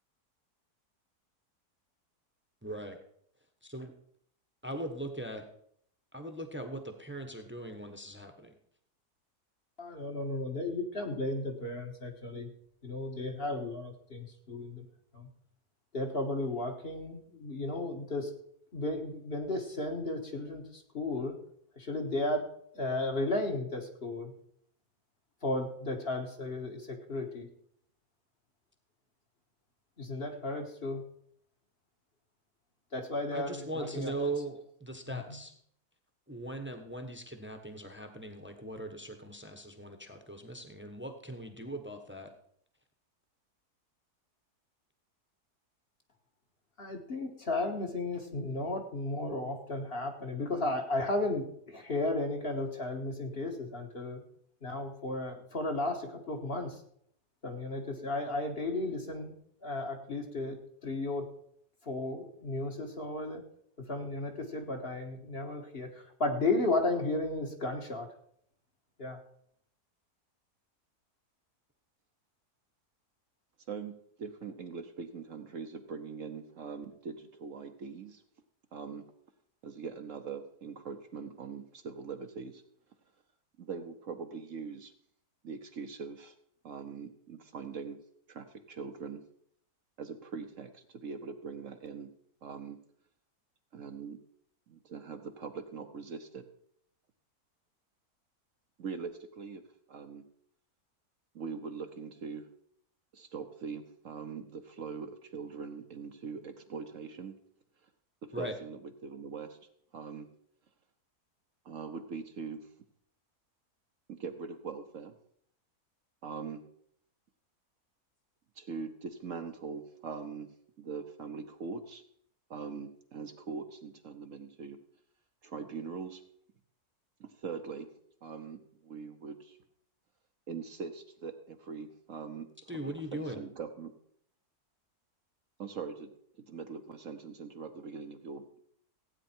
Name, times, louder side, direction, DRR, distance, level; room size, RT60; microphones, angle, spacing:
voice 1, 2.6-3.0 3.7-3.9 4.6-5.4 6.1-8.5 33.3-35.5 36.3-42.3 108.3-108.5 132.7-133.4, right 1 dB, 10° right, 5 dB, 1.0 m, -39 dB
voice 2, 9.8-12.5 12.8-14.8 15.1-15.3 15.9-18.3 18.7-21.4 21.8-22.5 22.7-24.3 25.4-27.5 30.0-31.0 32.9-34.4 35.1-35.4 46.8-54.2 54.6-56.8 57.4-59.4 59.6-61.3 61.8-63.4 63.8-68.1 69.0-69.2, left 2 dB, 40° left, 3 dB, 1.6 m, -34 dB
voice 3, 73.7-78.2 78.7-79.0 79.6-82.6 83.6-84.9 85.4-86.3 86.6-88.0 88.3-89.2 90.0-92.1 92.4-92.8 93.7-94.2 94.7-96.4 98.8-99.6 99.9-100.2 101.3-102.5 103.1-107.3 108.2-109.6 109.9-110.3 111.6-112.6 114.1-115.1 116.2-116.6 118.6-120.5 120.8-122.0 122.5-124.8 125.4-126.2 127.2-127.9 128.2-129.6 130.5-132.5 132.8-133.9 135.6-136.1 136.5-138.6, right 5 dB, 60° right, 6 dB, 1.2 m, -42 dB
16.0 x 9.0 x 4.5 m, 0.67 s
omnidirectional pair, 1.6 m